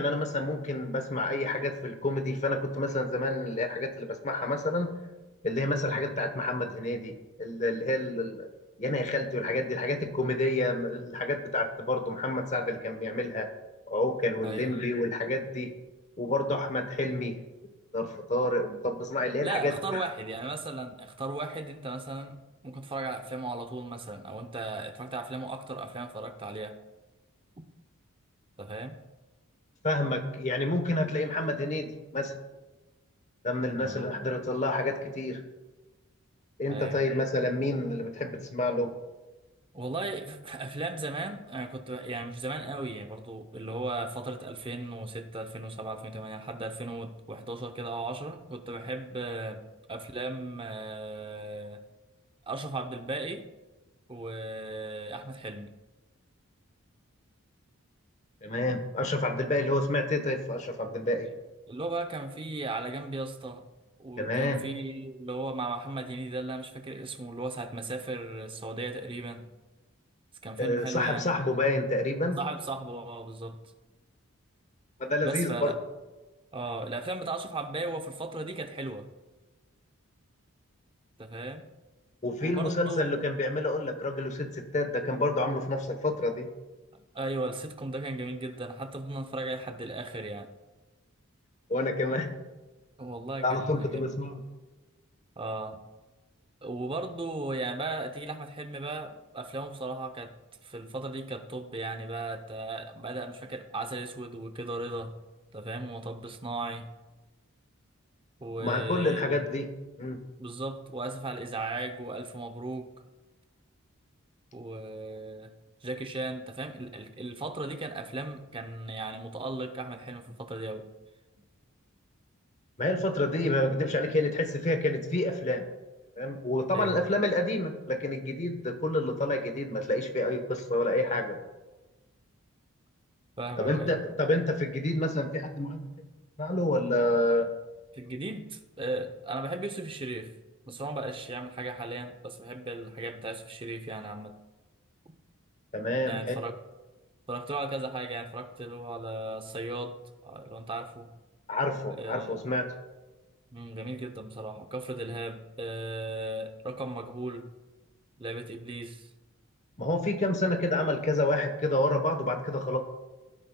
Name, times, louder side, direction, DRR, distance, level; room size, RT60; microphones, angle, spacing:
voice 1, 0.0-4.9 5.4-8.5 8.8-13.5 13.9-15.7 16.2-17.4 17.9-20.1 29.8-32.3 33.4-35.4 36.6-38.9 58.4-61.3 64.2-64.6 70.6-72.4 75.0-75.7 82.2-86.5 91.7-92.3 93.4-94.4 108.6-109.7 110.0-110.2 122.8-125.6 126.2-131.4 133.6-135.9 136.4-137.5 145.7-146.4 151.5-152.7 159.8-162.8, left 1 dB, 35° left, 7 dB, 1.0 m, -29 dB
voice 2, 14.4-14.8 19.4-22.4 22.6-26.8 28.6-29.0 33.8-34.3 36.7-37.0 39.7-49.6 49.9-51.8 52.5-53.4 54.1-55.7 61.7-63.6 64.0-69.5 70.4-71.4 72.4-73.6 75.2-75.7 76.5-79.1 81.2-81.7 82.4-83.2 86.9-90.5 93.0-94.0 95.4-95.8 96.6-100.3 100.6-105.2 105.5-106.9 108.4-109.4 110.4-112.9 114.5-115.5 115.8-120.9 126.7-127.0 133.4-134.1 137.9-140.3 140.7-144.4 146.1-146.5 147.3-150.0 150.2-151.1 151.9-152.4 153.5-157.5 158.2-159.1, right 2 dB, 25° right, 7 dB, 0.6 m, -36 dB
16.5 x 9.1 x 2.2 m, 1.2 s
head